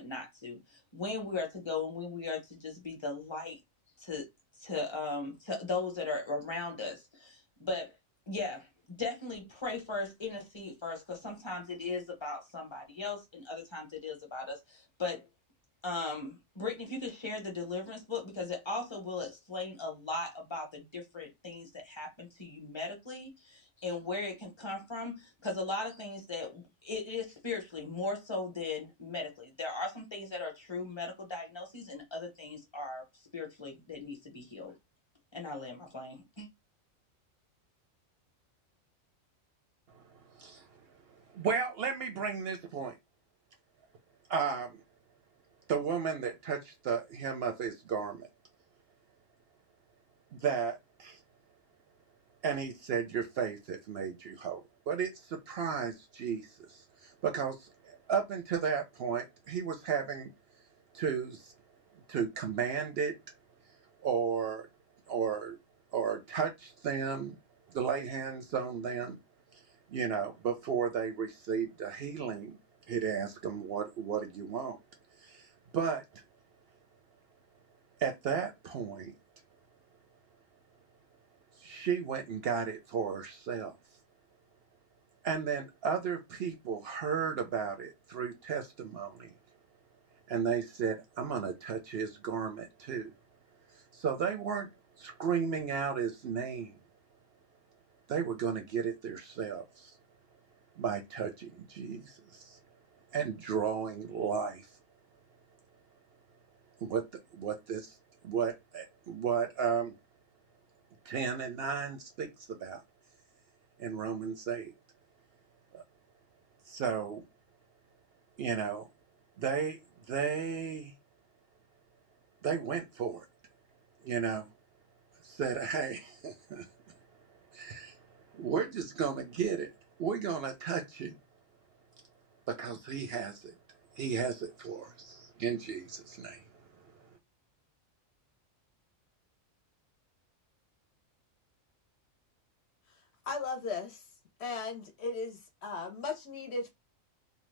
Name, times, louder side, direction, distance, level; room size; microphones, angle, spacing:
voice 1, 0.0-3.6 4.0-4.3 4.6-7.9 8.3-8.7 9.0-15.2 15.8-33.0 33.3-34.7 35.3-36.5, left 3 dB, 25° left, 0.7 m, -38 dB
voice 2, 41.3-42.9 44.3-44.8 45.7-48.3 50.3-51.2 52.4-54.6 54.9-60.3 60.9-61.5 62.1-63.1 64.0-64.7 65.1-65.6 65.9-67.4 67.7-69.2 69.5-69.6 69.9-72.6 72.9-74.8 75.2-75.5 75.7-76.2 78.0-79.1 81.6-83.7 85.2-89.3 90.3-93.1 93.9-94.7 95.0-96.7 98.1-99.9 100.8-102.6 103.1-104.7 106.8-107.0 107.3-108.0 108.2-109.9 111.1-112.8 113.8-114.7 115.7-115.8 116.7-117.2 118.4-118.9 119.4-119.8 120.1-120.9 122.4-123.3 124.0-124.5 125.2-126.7 127.5-128.0 128.3-129.7 130.0-131.1 132.5-133.5 133.9-136.4, right 6 dB, 60° right, 0.7 m, -34 dB
voice 3, 143.3-144.0 144.4-146.7, left 3 dB, 60° left, 0.8 m, -36 dB
2.6 x 2.2 x 3.1 m
omnidirectional pair, 1.4 m